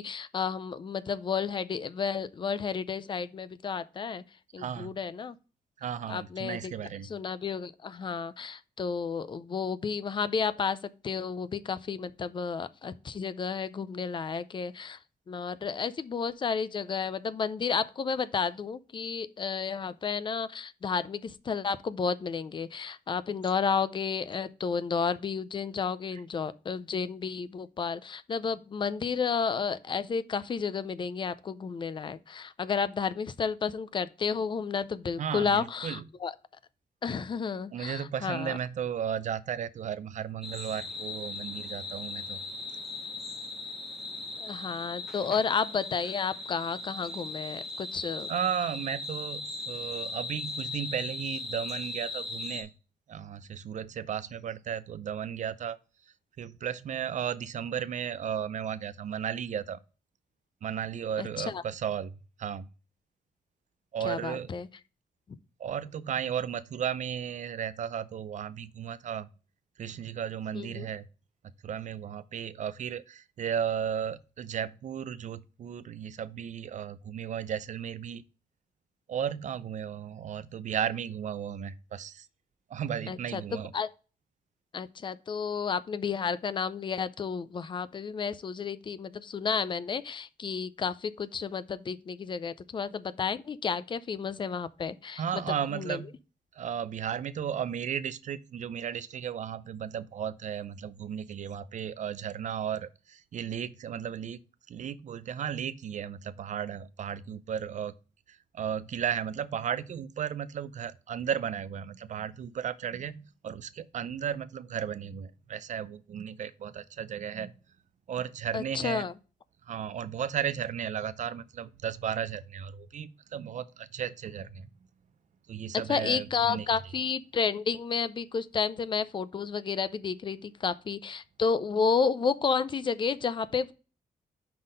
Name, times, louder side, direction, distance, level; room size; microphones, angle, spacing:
voice 1, 0.0-4.2 4.5-5.4 6.1-6.7 7.1-15.0 15.3-36.3 37.0-38.6 44.4-48.3 61.2-61.6 64.0-64.7 70.5-70.9 83.1-83.9 84.7-95.2 95.7-96.0 118.5-119.1 125.7-133.7, left 6 dB, 30° left, 0.4 m, -31 dB
voice 2, 4.6-5.0 5.8-7.1 26.1-26.2 35.2-36.0 37.7-42.4 48.3-52.7 53.1-55.8 56.4-59.8 60.6-62.1 62.4-62.7 63.9-64.5 65.6-69.3 69.8-71.1 71.6-78.2 79.1-82.3 82.7-83.7 95.2-96.1 96.6-104.4 104.7-107.9 108.3-117.5 118.1-119.1 119.7-124.7 125.5-126.7, right 8 dB, 55° right, 0.4 m, -34 dB
sound 1, 40.4-52.6, left 2 dB, ahead, 1.5 m, -38 dB
5.7 x 4.0 x 5.0 m
wide cardioid pair, 150°, 15 cm